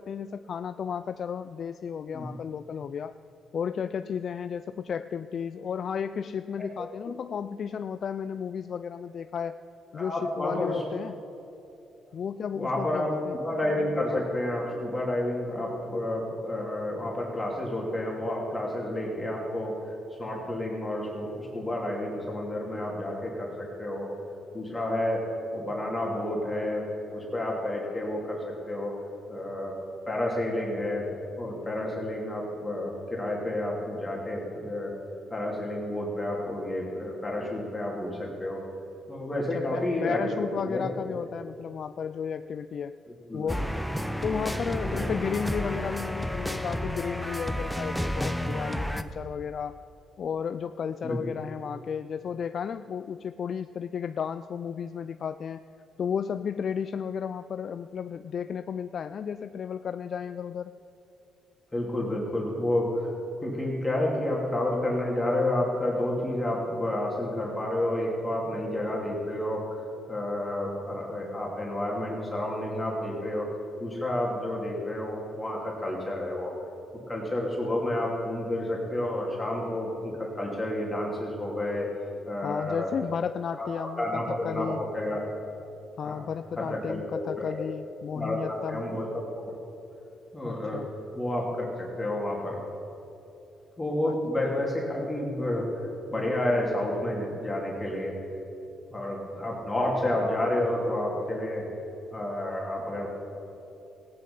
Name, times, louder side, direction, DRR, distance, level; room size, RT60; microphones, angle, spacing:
voice 1, 0.0-3.1 3.5-9.6 9.9-11.2 12.1-13.4 39.4-43.0 43.3-43.7 44.2-49.8 50.2-55.6 56.0-60.7 82.4-84.8 86.0-89.0 90.4-90.9 94.0-94.2, left 7 dB, 55° left, 11 dB, 0.3 m, -33 dB
voice 2, 9.9-10.8 12.5-13.1 13.4-19.8 20.2-24.1 24.5-25.2 25.5-28.9 29.3-29.7 30.1-31.1 31.4-34.9 35.3-38.6 39.1-40.2 40.7-40.8 43.3-43.6 44.9-45.0 51.0-51.2 61.7-63.1 63.4-69.8 70.1-73.5 73.8-76.5 77.1-81.9 82.3-82.9 83.6-85.2 86.0-86.2 86.6-87.6 88.1-89.5 90.3-90.8 91.1-92.6 93.8-95.7 96.1-98.1 98.9-101.7 102.1-103.1, left 1 dB, 15° left, -3 dB, 2.9 m, -30 dB
sound 1, 43.5-49.0, equal, ahead, 0.7 m, -31 dB
17.0 x 9.7 x 5.6 m, 2.8 s
cardioid pair, 90°, 0 cm